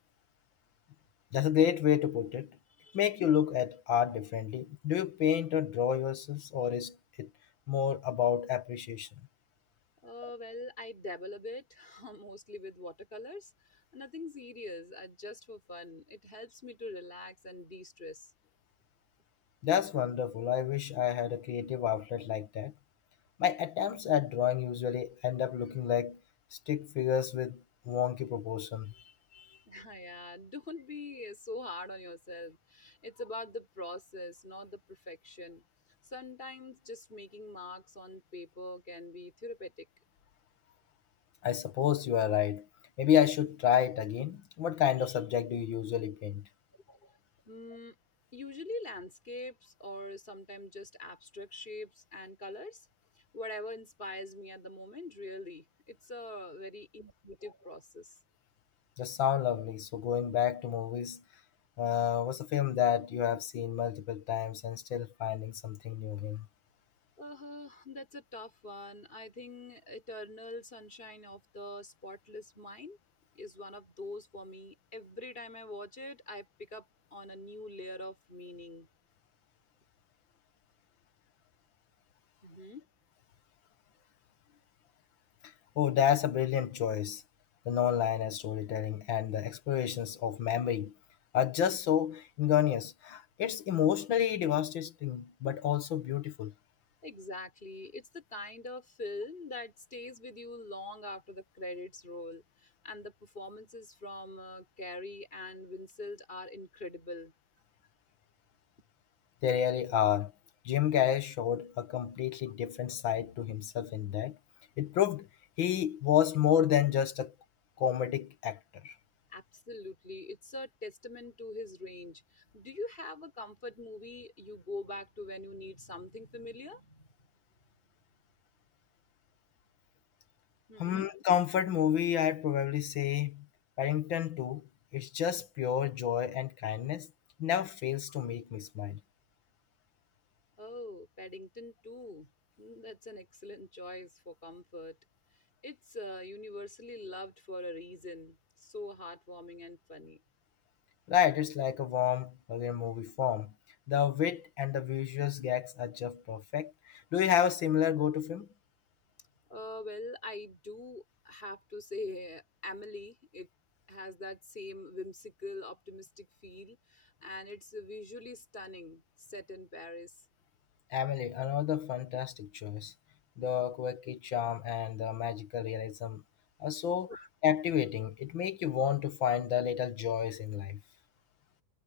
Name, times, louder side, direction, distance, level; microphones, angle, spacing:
voice 1, 1.3-2.6 2.9-7.3 7.7-9.1 19.6-22.7 23.4-26.2 26.5-29.0 29.3-29.5 41.4-42.7 43.0-46.4 59.0-61.2 61.8-66.5 85.8-87.2 87.7-90.9 91.3-96.5 109.4-110.3 110.7-114.4 114.8-115.3 115.6-117.3 117.8-118.9 130.8-133.5 133.8-134.7 134.9-137.1 137.4-139.0 151.1-153.5 153.9-158.5 170.9-172.9 173.4-176.2 176.6-177.1 177.4-180.8, left 10 dB, 85° left, 2.0 m, -30 dB
voice 2, 10.0-18.3 29.7-35.6 36.0-39.9 46.9-47.2 47.5-48.0 48.3-52.9 53.3-58.1 67.2-73.0 73.3-76.9 77.1-78.9 82.4-82.9 97.0-107.3 119.3-127.1 130.7-131.1 140.6-142.3 142.6-145.0 145.6-150.2 159.5-163.5 163.9-169.0 169.3-170.1 177.1-177.3, left 2 dB, 25° left, 5.8 m, -44 dB
omnidirectional pair, 2.1 m